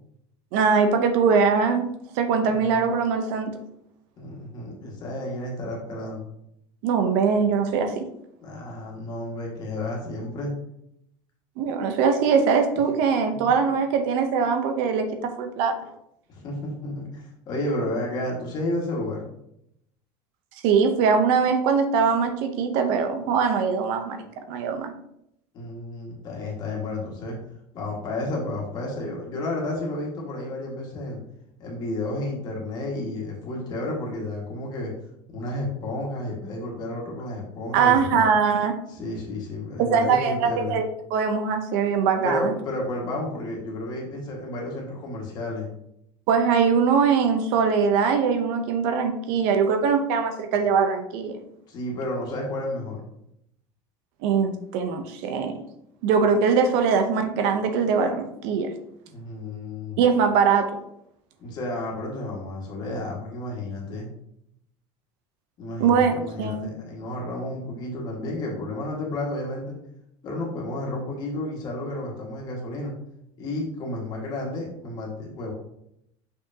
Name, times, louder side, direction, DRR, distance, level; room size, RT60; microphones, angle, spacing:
voice 1, 0.5-1.9 2.2-3.5 6.8-8.0 11.6-15.8 20.6-24.9 37.7-38.7 39.8-40.9 41.1-42.5 46.3-51.4 54.2-55.6 56.0-58.7 60.0-60.7 65.8-66.7, right 6 dB, 65° right, 7 dB, 0.8 m, -22 dB
voice 2, 2.5-2.8 4.2-6.3 8.4-10.5 13.3-13.5 16.3-19.3 25.5-27.4 27.7-31.2 31.6-34.9 35.3-38.3 38.9-40.8 42.2-45.7 51.7-53.1 59.1-60.0 61.4-64.1 65.6-69.8 70.2-72.9 73.4-75.5, left 1 dB, 35° left, -2 dB, 1.7 m, -31 dB
6.1 x 5.6 x 2.8 m, 0.77 s
cardioid pair, 170°, 12 cm